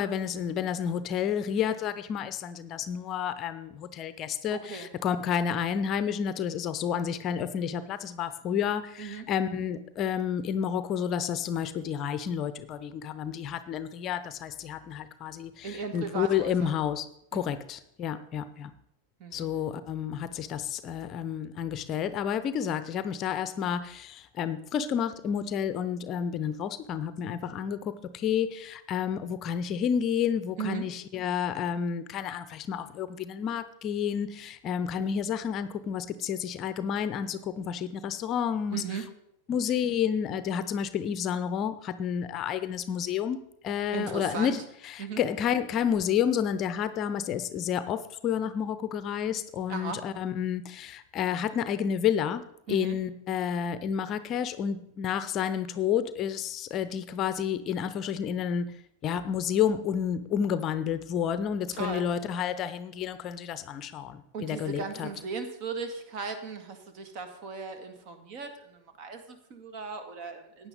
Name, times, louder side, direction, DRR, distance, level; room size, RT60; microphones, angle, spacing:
voice 1, 0.0-17.1 17.3-18.7 19.3-38.8 39.5-43.4 43.6-44.6 44.9-52.4 52.7-58.6 59.0-65.1, left 8 dB, 35° left, 13 dB, 0.7 m, -30 dB
voice 2, 4.5-4.9 9.0-9.3 15.6-16.8 17.3-17.5 19.2-19.5 30.6-30.9 38.7-39.1 43.9-44.6 45.0-45.2 49.7-50.0 52.7-53.0 61.7-62.0 64.3-70.7, right 5 dB, 40° right, 7 dB, 2.0 m, -37 dB
15.5 x 9.5 x 4.0 m, 0.75 s
figure-of-eight pair, 90°, 0 cm